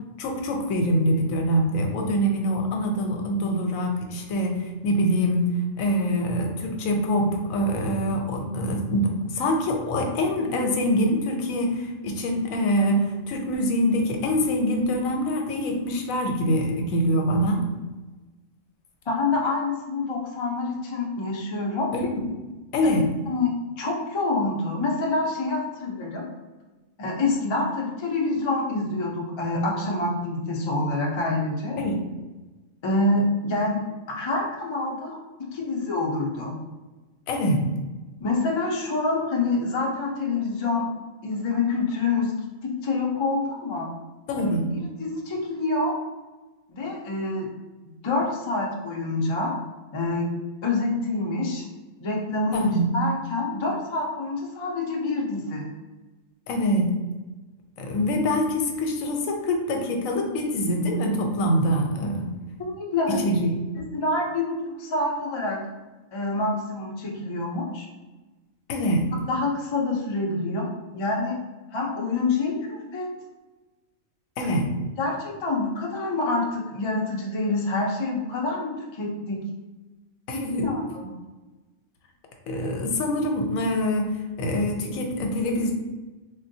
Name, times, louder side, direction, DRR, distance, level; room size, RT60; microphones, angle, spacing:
voice 1, 0.2-5.5 5.8-17.6 21.9-22.1 22.7-23.1 31.8-32.0 37.3-37.6 44.3-44.7 52.5-52.9 56.5-56.9 57.8-62.3 63.1-63.6 68.7-69.0 74.4-74.7 80.3-80.6 82.5-84.1 84.4-85.7, equal, 90° left, 2 dB, 1.0 m, -24 dB
voice 2, 19.1-21.9 22.8-23.0 23.3-26.3 27.0-31.8 32.8-35.2 35.5-36.5 38.2-40.9 41.2-42.3 42.6-43.9 44.4-46.0 46.7-47.5 48.0-49.5 49.9-50.3 50.6-51.7 52.0-55.7 62.6-63.3 63.9-65.7 66.1-67.9 69.3-71.4 71.7-73.1 75.0-79.4 80.3-81.2, left 2 dB, 45° left, -2 dB, 0.3 m, -27 dB
3.6 x 2.2 x 2.6 m, 1.2 s
omnidirectional pair, 1.4 m